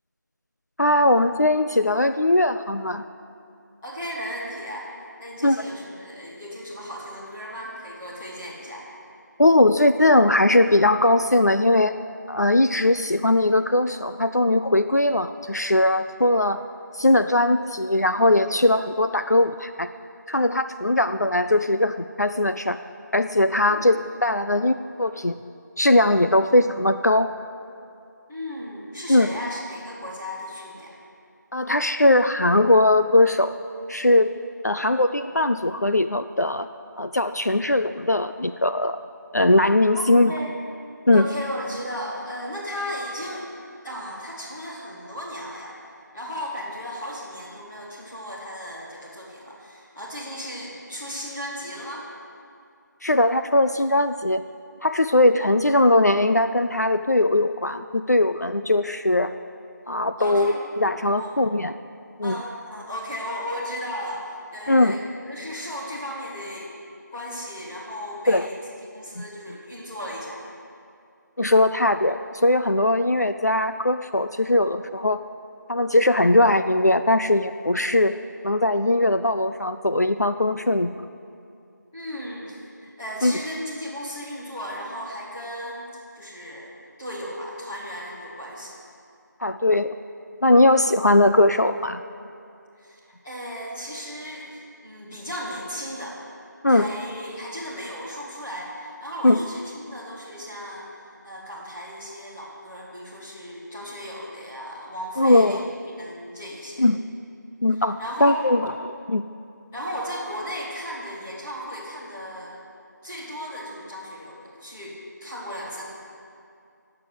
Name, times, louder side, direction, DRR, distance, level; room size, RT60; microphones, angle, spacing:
voice 1, 0.8-3.0 5.4-5.7 9.4-11.9 12.3-16.6 16.9-19.9 20.3-22.8 23.1-25.4 25.8-27.3 29.1-29.3 31.5-33.5 33.9-34.3 34.6-36.7 37.0-39.0 39.3-40.3 41.1-41.3 53.0-54.5 54.8-59.3 59.9-61.7 62.2-62.4 64.7-65.0 68.3-68.5 69.2-69.3 71.4-75.2 75.7-78.2 78.4-80.9 83.2-83.4 89.4-89.9 90.4-92.0 96.6-96.9 99.2-99.4 105.2-105.7 106.8-107.0 107.6-108.7 109.1-109.2, left 1 dB, 55° left, 10 dB, 0.5 m, -20 dB
voice 2, 3.8-4.9 5.2-8.8 23.6-23.9 28.3-31.0 40.3-40.5 41.1-43.5 43.8-45.8 46.1-52.0 60.2-60.6 61.2-61.4 62.2-66.7 67.1-68.5 68.8-70.4 81.9-85.9 86.1-86.7 87.0-88.8 92.8-96.2 96.7-106.9 108.0-108.5 109.7-112.6 113.0-114.9 115.2-115.8, equal, 5° left, -11 dB, 1.4 m, -35 dB
19.0 x 8.5 x 8.0 m, 2.5 s
figure-of-eight pair, 170°, 10 cm